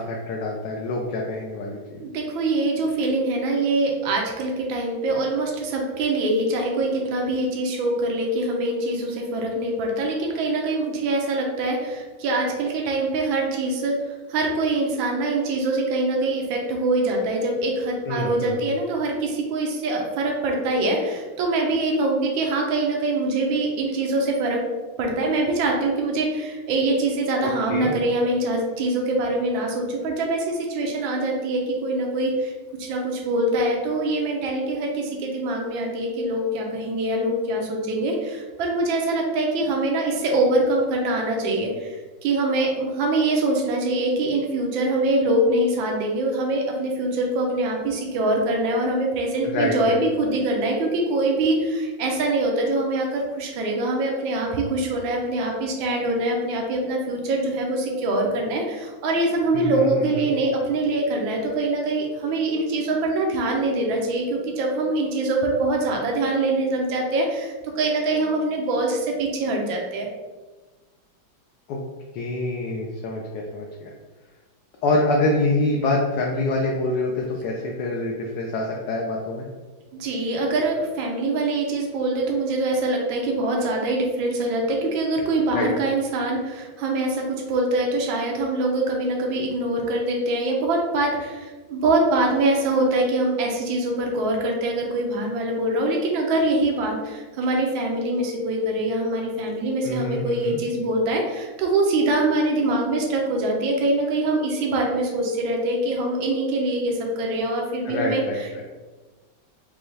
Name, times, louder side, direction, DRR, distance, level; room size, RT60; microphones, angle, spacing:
voice 1, 0.0-2.0 18.1-18.6 27.4-27.9 49.4-50.0 59.5-60.3 71.7-71.8 72.1-73.9 74.8-79.5 85.5-85.7 99.9-100.6 107.8-108.6, left 2 dB, 75° left, -1 dB, 1.1 m, -26 dB
voice 2, 2.0-14.0 14.3-24.6 25.0-32.5 32.8-42.0 42.2-70.1 79.9-108.6, right 2 dB, 85° right, 1 dB, 1.4 m, -24 dB
5.3 x 2.2 x 3.2 m, 1.3 s
omnidirectional pair, 2.1 m